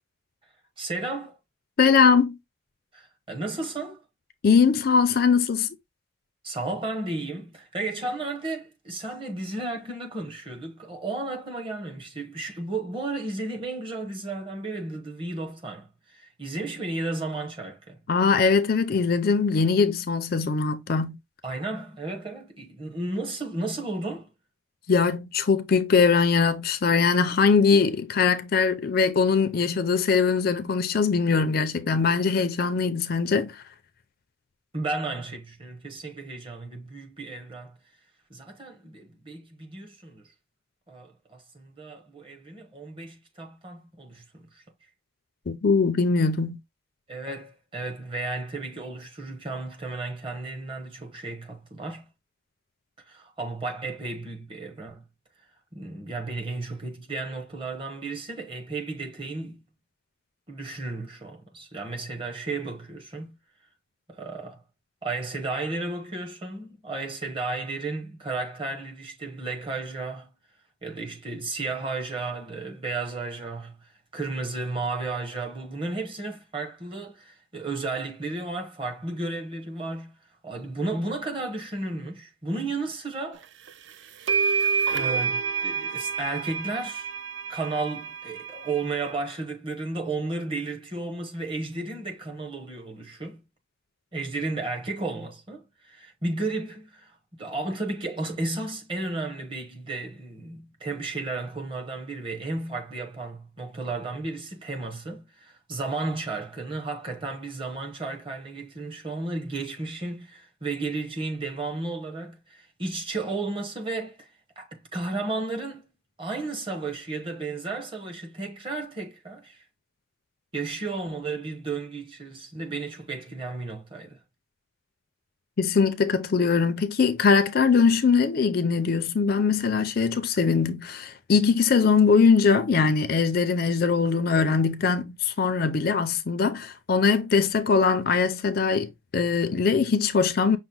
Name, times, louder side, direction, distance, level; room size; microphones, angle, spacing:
voice 1, 0.8-1.4 2.9-4.0 6.4-18.0 21.4-24.3 34.7-37.8 38.3-40.2 40.9-44.6 47.1-52.0 53.1-55.0 55.7-59.6 60.5-63.3 64.1-64.6 65.0-70.3 70.8-80.1 80.4-83.4 84.9-87.1 87.5-93.4 94.1-97.1 97.4-114.3 114.6-115.8 116.2-119.6 120.5-124.2, right 3 dB, 25° right, 0.8 m, -33 dB
voice 2, 1.8-2.4 4.4-5.7 18.1-21.2 24.9-33.6 45.5-46.6 125.6-140.6, left 5 dB, 45° left, 0.4 m, -21 dB
sound 1, 83.7-83.8 84.3-89.1, right 5 dB, 55° right, 0.4 m, -28 dB
5.9 x 2.0 x 3.8 m
head